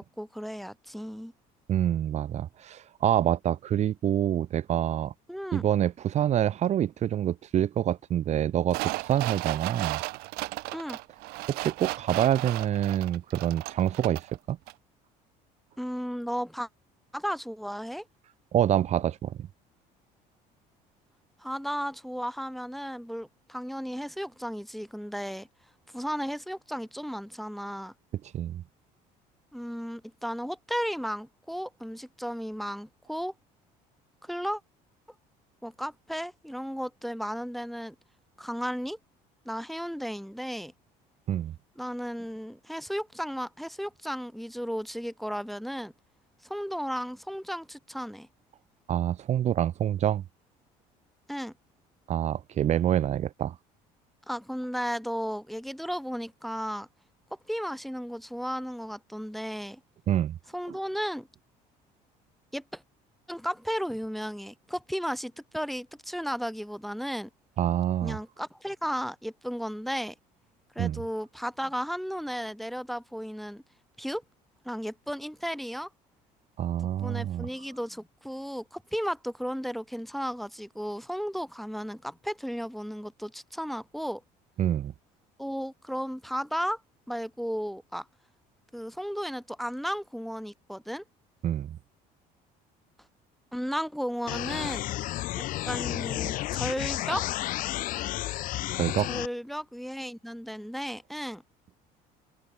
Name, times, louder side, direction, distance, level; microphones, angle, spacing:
voice 1, 0.0-1.3 5.3-5.6 10.7-11.0 15.8-16.7 17.1-18.0 21.4-25.5 25.9-27.9 29.5-33.3 34.2-34.6 35.6-37.9 38.4-39.0 39.4-40.7 41.8-45.9 46.5-48.3 51.3-51.5 54.3-56.9 57.5-59.8 60.5-61.3 62.5-62.8 63.3-67.3 68.0-70.1 70.7-73.6 74.0-74.2 74.6-75.9 77.0-84.2 85.4-86.8 87.1-88.1 88.7-91.0 93.5-94.8 95.6-97.3 99.1-101.4, equal, ahead, 1.5 m, -34 dB
voice 2, 1.7-5.1 5.5-10.0 11.5-14.6 18.5-19.5 28.3-28.6 41.3-41.5 48.9-50.2 52.1-53.5 60.1-60.4 67.6-68.2 70.8-71.0 76.6-77.5 84.6-84.9 91.4-91.8 98.8-99.1, right 11 dB, 45° right, 1.3 m, -26 dB
sound 1, 8.7-14.4 14.7-14.8, right 23 dB, 70° right, 0.5 m, -35 dB
sound 2, 94.3-99.3, left 15 dB, 55° left, 0.8 m, -32 dB
cardioid pair, 125°, 16 cm